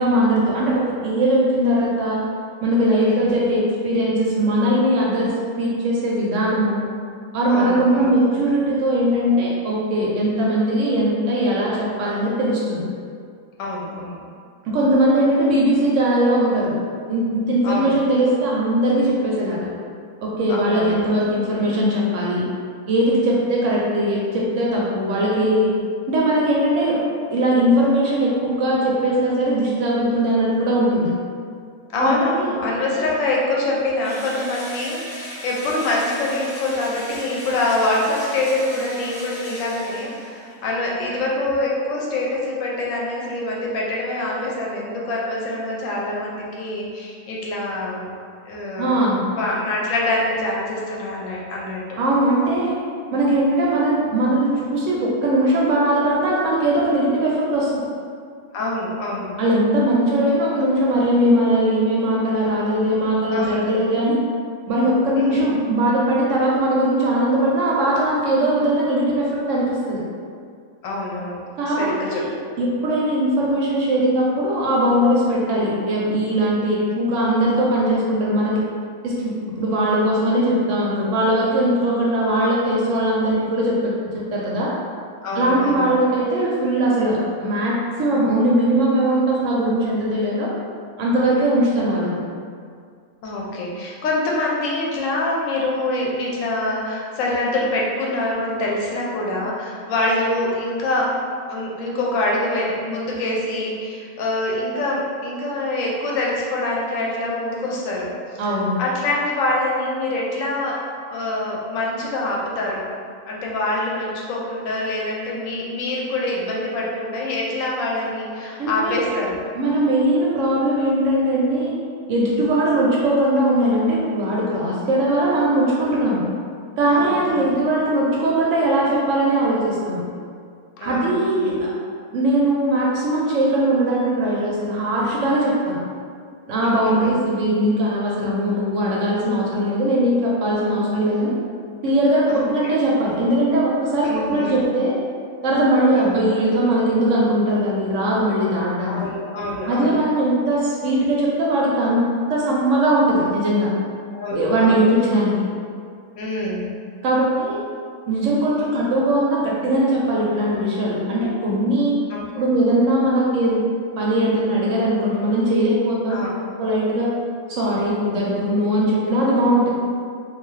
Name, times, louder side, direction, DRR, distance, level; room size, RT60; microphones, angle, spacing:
voice 1, 0.0-2.2 2.6-5.3 5.6-6.8 7.3-12.8 14.6-16.8 17.1-19.6 20.2-22.4 22.9-25.7 26.1-27.0 27.3-31.1 32.0-32.5 48.8-49.2 52.0-52.8 53.1-57.7 59.4-64.2 64.7-70.0 71.6-72.3 72.6-78.6 79.0-84.7 85.3-90.5 91.0-92.2 108.4-108.7 118.6-119.0 119.5-121.7 122.1-126.2 126.8-130.0 130.8-131.7 132.1-135.8 136.5-141.3 141.8-144.9 145.4-149.1 149.7-152.0 152.3-153.7 154.3-155.3 157.0-157.6 158.1-162.0 162.4-163.6 164.0-166.2 166.6-167.1 167.5-169.7, right 1 dB, 70° right, -4 dB, 0.8 m, -20 dB
voice 2, 3.0-3.3 7.5-8.1 13.6-14.2 17.6-17.9 20.5-21.0 31.9-48.1 48.5-48.9 49.3-52.0 58.5-59.3 63.3-63.6 65.2-65.4 70.8-71.4 71.7-72.2 76.8-77.0 85.2-85.9 93.2-101.1 101.5-110.8 111.1-112.8 113.3-119.4 126.9-127.5 130.8-131.6 136.6-137.2 142.3-142.7 144.0-144.6 145.9-146.2 148.8-150.0 154.1-154.9 156.2-156.7 162.1-162.4 166.1-166.3, left 2 dB, 70° left, -3 dB, 0.9 m, -25 dB
Engine / Drill, 34.0-40.6, left 1 dB, 45° left, 0.6 m, -37 dB
2.5 x 2.3 x 3.1 m, 2.2 s
omnidirectional pair, 1.5 m